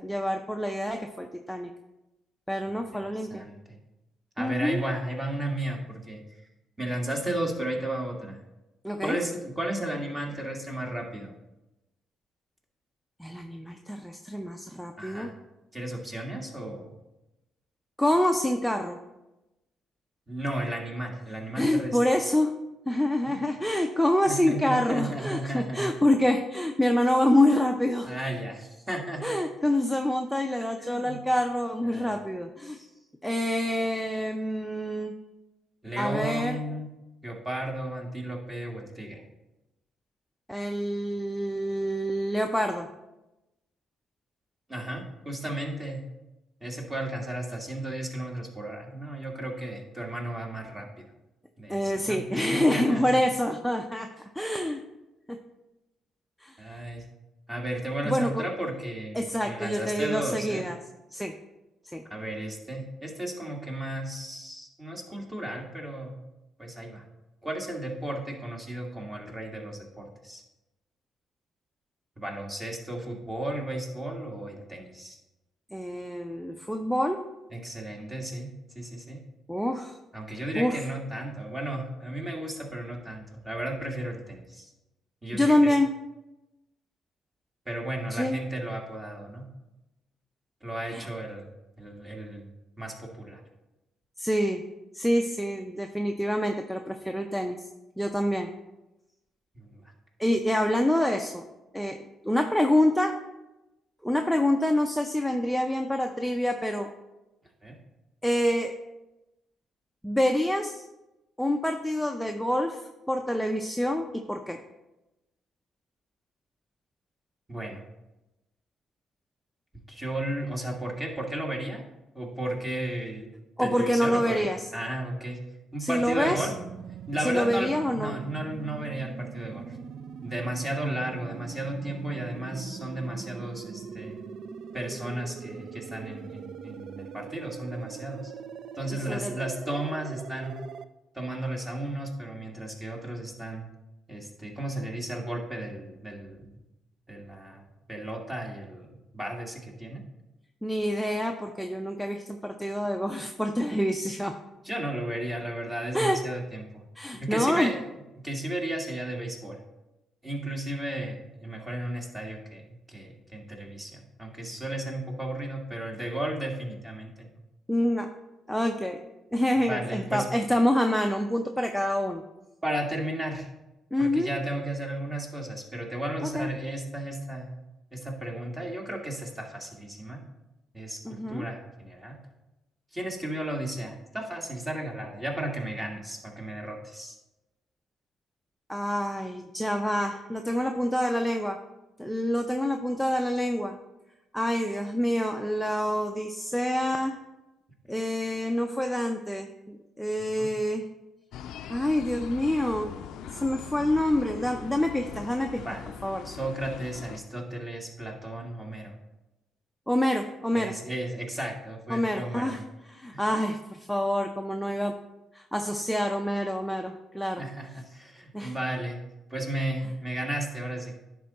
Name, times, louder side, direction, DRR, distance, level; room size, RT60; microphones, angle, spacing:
voice 1, 0.0-1.7 2.5-3.4 4.4-4.8 8.8-9.2 13.2-15.3 18.0-19.0 21.6-22.5 22.9-28.1 29.2-32.9 33.2-35.1 36.0-36.6 40.5-42.9 51.7-54.1 54.4-54.8 55.3-55.4 56.4-56.6 58.0-58.5 59.1-60.8 61.1-61.3 61.8-62.0 75.7-77.2 79.5-80.0 80.5-80.8 85.3-85.9 88.1-88.4 90.9-91.1 94.2-94.6 94.9-97.6 98.0-98.5 100.2-101.4 101.7-103.1 104.0-106.9 108.2-108.7 110.0-110.8 111.4-112.8 113.1-114.6 123.6-124.7 125.8-126.5 127.2-128.1 138.9-139.3 150.6-154.3 155.9-156.2 157.0-157.7 167.7-168.1 168.5-169.0 169.3-172.2 173.9-174.3 176.2-176.5 181.0-181.5 188.7-191.6 192.0-193.8 194.3-197.2 197.9-200.8 201.7-202.9 203.3-205.6 206.0-206.2 209.9-210.7 211.9-212.6 212.9-214.9 215.3-217.4 218.3-218.6, left 1 dB, ahead, 3 dB, 0.5 m, -27 dB
voice 2, 4.4-6.2 6.8-8.4 9.0-11.3 15.0-15.3 15.7-16.9 20.3-22.0 23.2-23.3 24.2-25.9 28.0-29.4 30.8-31.2 31.8-32.2 35.8-36.9 37.2-39.2 44.7-46.0 46.6-51.0 51.6-53.2 56.6-57.0 57.5-59.2 59.4-60.6 62.1-66.2 66.6-67.0 67.4-70.4 72.2-75.2 77.5-78.5 78.8-79.2 80.1-84.7 85.2-85.8 87.7-89.5 90.6-91.5 91.8-92.5 92.8-93.4 99.6-99.9 107.6-107.8 117.5-117.8 119.9-121.8 122.1-123.3 123.6-124.5 124.7-125.4 125.7-126.5 127.1-129.7 130.2-134.2 134.7-138.3 138.8-140.5 141.1-143.7 144.1-146.5 147.1-147.6 147.9-150.0 154.6-156.8 157.1-157.9 158.2-159.6 160.2-167.3 169.7-170.3 172.6-173.5 174.0-177.5 177.9-180.2 180.7-182.2 182.9-187.2 200.4-200.5 205.6-205.8 206.2-208.9 210.5-212.6 213.1-213.2 217.4-219.0 219.3-220.9, right 1 dB, 20° right, 0 dB, 1.7 m, -34 dB
sound 1, 125.9-140.8, right 6 dB, 65° right, 0.3 m, -41 dB
sound 2, 201.3-207.2, left 9 dB, 85° left, 0.4 m, -42 dB
10.0 x 3.7 x 4.1 m, 0.99 s
cardioid pair, 90°, 0 cm